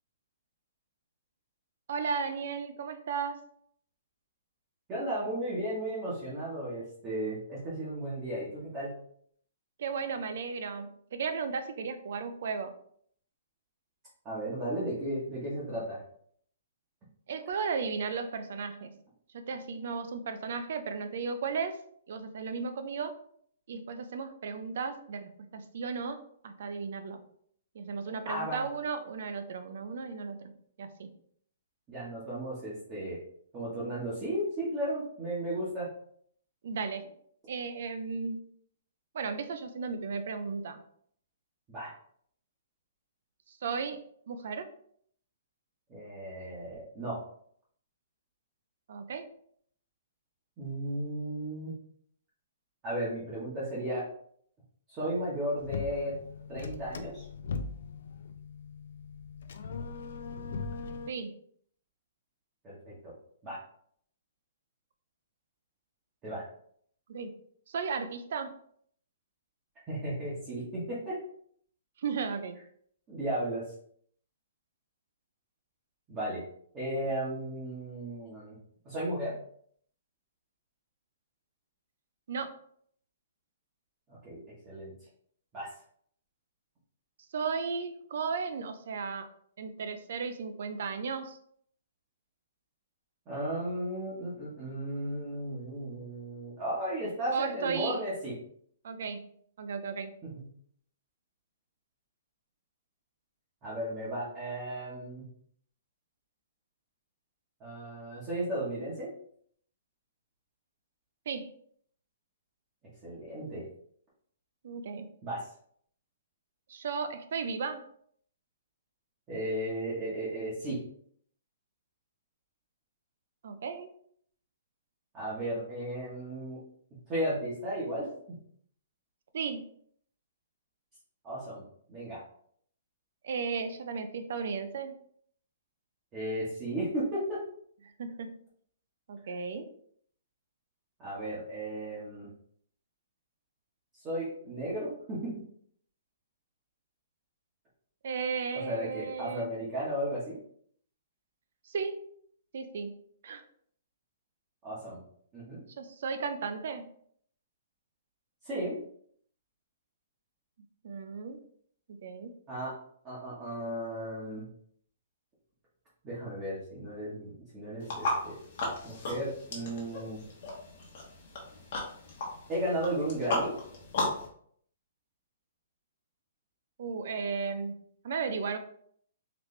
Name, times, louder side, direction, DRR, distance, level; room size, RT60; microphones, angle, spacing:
voice 1, 1.9-3.4 9.8-12.8 17.3-19.0 19.3-21.8 22.1-23.2 23.7-27.2 27.7-30.5 30.8-31.2 36.6-37.1 37.5-38.4 39.1-40.8 43.5-44.7 48.9-49.3 61.1-61.4 67.1-67.3 67.7-68.5 72.0-72.6 82.3-82.6 87.3-89.3 89.6-91.4 97.3-98.0 98.8-99.3 99.6-100.2 111.3-111.5 114.6-115.1 116.7-117.9 123.4-123.9 129.3-129.7 133.2-135.0 138.0-138.4 139.1-139.7 148.0-149.5 151.7-152.1 152.5-153.4 155.8-156.9 160.8-161.4 161.9-162.4 176.8-178.6, right 5 dB, 50° right, 9 dB, 0.4 m, -35 dB
voice 2, 4.9-8.9 14.2-16.0 28.2-28.7 31.9-33.2 33.5-35.9 41.7-41.9 45.9-47.2 50.6-51.8 52.8-54.0 55.0-56.1 56.5-57.3 62.6-63.1 63.4-63.6 66.2-66.4 69.9-71.2 73.1-73.6 76.1-76.4 76.7-78.6 78.8-79.3 84.1-84.9 85.5-85.7 93.3-98.3 100.2-100.4 103.6-105.3 107.6-109.1 113.0-113.6 115.2-115.4 119.3-120.8 125.1-126.6 127.1-128.4 131.2-131.6 131.9-132.2 136.1-137.4 141.0-142.3 144.0-145.3 148.6-150.4 154.6-155.0 155.3-155.6 158.4-158.7 162.5-162.7 163.0-164.4 166.0-168.3 168.8-170.2 172.5-173.5, right 1 dB, 15° right, -9 dB, 1.0 m, -34 dB
sound 1, 55.6-61.1, left 5 dB, 55° left, 0.4 m, -39 dB
sound 2, 167.8-174.3, left 2 dB, 35° left, 1.1 m, -35 dB
4.0 x 3.1 x 3.2 m, 0.63 s
hypercardioid pair, 180°, 0 cm